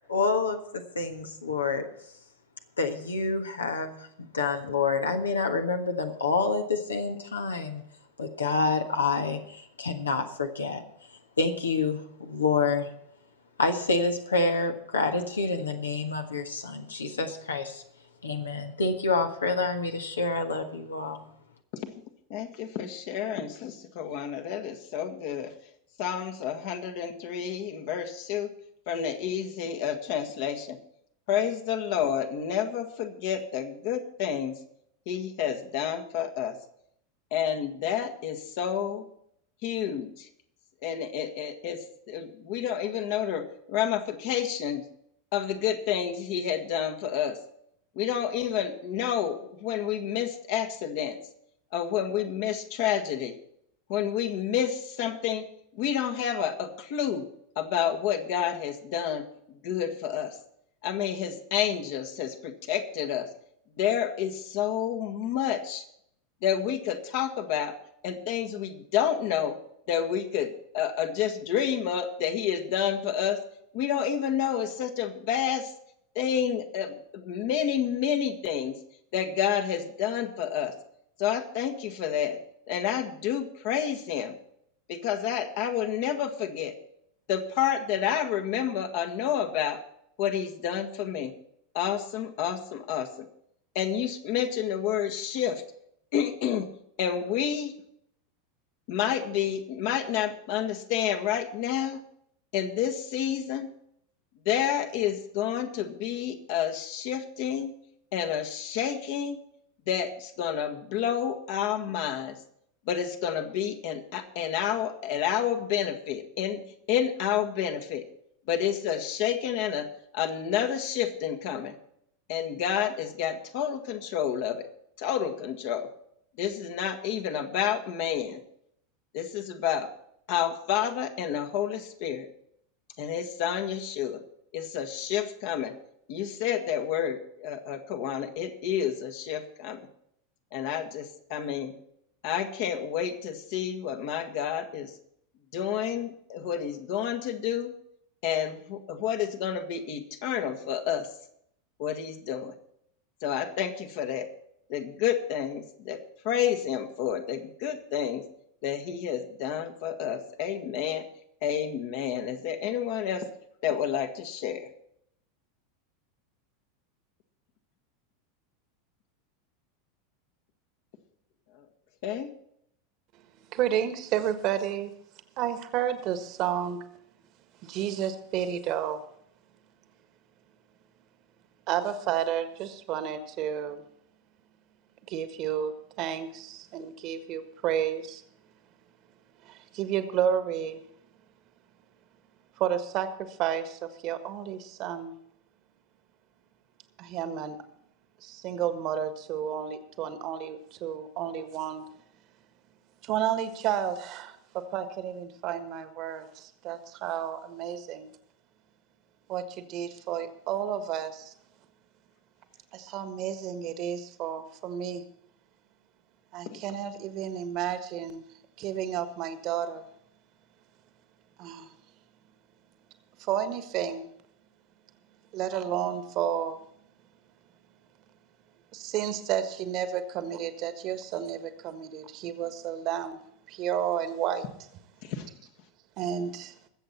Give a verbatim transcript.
all of the things, Lord, that you have done, Lord. I may not remember them all at the same time, but God, I cannot forget. Thank you, Lord. I say this prayer of gratitude in the name of your Son, Jesus Christ. Amen. Thank you all for allowing me to share. I love you all. Thank you for sharing, Sister Kawana. That is so good. Psalms one hundred three, verse two, from the Easy uh, Translation. Praise the Lord. Never forget the good things he has done for us. And that is so huge. And it, it, it's we don't even know the ramifications of the good things he had done for us. We don't even know when we missed accidents or when we missed tragedy, when we miss something. We don't have a, a clue about what God has done good for us. I mean, his angels has protected us. There is so much that we could talk about, and things we don't know that we could uh, uh, just dream up that he has done for us. We don't even know. It's such a vast thing, uh, many, many things that God has done for us. So I thank you for that. And I do praise him because I, I will never forget the part that I remember or know about what he's done for me. Awesome, awesome, awesome. And you mentioned the word shift. And we might be might not understand right now in this season there is going to be a shifting and a shaking that's going to blow our minds, but it's going to be in in our at our benefit in in our benefit. But it's a shaking and a another shifting coming, and God has got total control of it. Total control. This is not even about man. This is about our Father and the Holy Spirit and his Son Yeshua. It's a shift coming. You said that word, uh, uh, Kawana. It is a shift coming. And I just, I mean, I can't wait to see what my God is doing, what he's going to do, and wh- what is going to be eternal for us, what he's doing. So I thank you for that. The good things that praise him for, the good things that he has done for us. Amen. Amen. Is there anyone else that would like to share? Okay. Greetings, everybody. I heard the song Jesus Paid It All. Abba Father, just wanted to give you thanks and give you praise, give you glory for the sacrifice of your only Son. I am a single mother to only to an only to only one to an only child. Papa, I can't even find my words. That's how amazing what you did for all of us. That's how amazing it is for, for me. I cannot even imagine giving up my daughter uh, for anything, let alone for sins that she never committed, that your son never committed. He was a lamb, pure and white. And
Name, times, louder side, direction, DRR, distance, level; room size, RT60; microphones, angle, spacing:
voice 1, 0.1-0.6 0.9-1.9 2.8-7.8 8.2-10.8 11.4-12.9 13.6-17.8 18.2-21.3, left 4 dB, 75° left, 6 dB, 1.5 m, -28 dB
voice 2, 22.3-25.5 26.0-28.5 28.9-30.8 31.3-34.6 35.1-36.6 37.3-39.1 39.6-40.3 40.8-44.9 45.3-47.4 47.9-51.2 51.7-53.4 53.9-55.5 55.7-57.3 57.6-60.4 60.8-63.3 63.8-65.9 66.4-67.8 68.0-69.6 69.9-73.4 73.7-75.7 76.2-78.8 79.1-80.8 81.2-82.4 82.7-84.4 84.9-86.8 87.3-89.8 90.2-91.3 91.7-93.3 93.8-95.6 96.1-96.7 97.0-97.8 98.9-102.0 102.5-103.7 104.4-107.7 108.1-109.4 109.9-112.4 112.9-116.6 116.9-118.1 118.5-119.9 120.1-121.8 122.3-124.7 125.0-125.9 126.4-128.4 129.1-129.9 130.3-132.3 133.0-134.2 134.5-135.7 136.1-139.8 140.5-141.7 142.2-145.0 145.5-147.7 148.2-151.2 151.8-152.6 153.2-154.3 154.7-158.3 158.6-161.0 161.4-163.3 163.6-164.7 171.5-171.7 172.0-172.3 216.5-216.6 235.0-235.3, left 9 dB, 50° left, 5 dB, 1.7 m, -29 dB
voice 3, 173.5-174.9 175.4-176.8 177.6-179.0 181.7-183.8 185.1-188.2 189.4-190.8 192.6-195.1 197.0-197.6 198.2-201.8 203.0-208.1 209.3-211.3 212.7-215.0 216.3-218.2 218.6-219.8 221.4-221.7 223.2-224.1 225.3-226.6 228.7-233.2 233.5-234.4 236.0-236.5, right 9 dB, 45° right, 10 dB, 1.5 m, -31 dB
21.5 x 7.9 x 4.3 m, 0.70 s
figure-of-eight pair, 85°, 0 cm